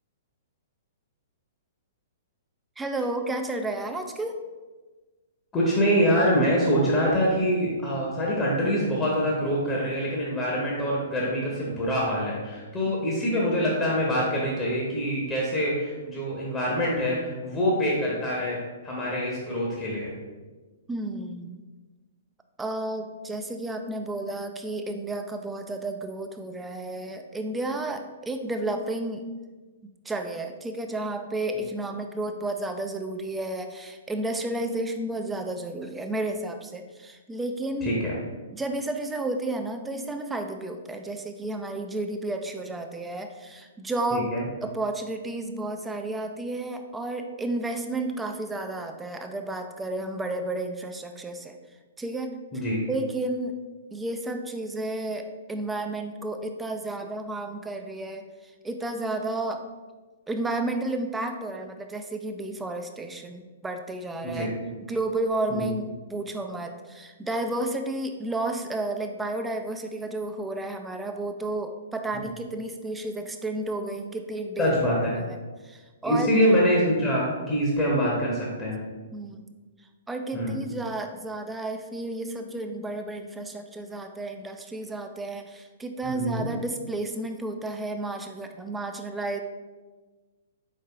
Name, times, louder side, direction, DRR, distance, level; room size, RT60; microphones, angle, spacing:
voice 1, 2.8-4.4 12.9-13.0 20.9-21.6 22.6-29.2 30.1-37.9 38.5-44.3 44.6-51.6 52.0-52.3 52.9-53.6 53.9-59.6 60.3-64.5 64.9-74.8 75.2-75.4 75.6-76.3 79.1-79.5 80.1-89.4, right 2 dB, 10° right, 5 dB, 0.4 m, -32 dB
voice 2, 5.5-18.6 18.8-20.1 37.8-38.1 44.1-44.4 52.5-52.8 64.2-64.7 65.5-65.7 72.1-72.2 74.6-75.2 76.0-78.8 80.3-80.6 86.0-86.5, equal, 20° left, -4 dB, 0.9 m, -25 dB
4.6 x 4.5 x 2.3 m, 1.3 s
figure-of-eight pair, 115°, 0 cm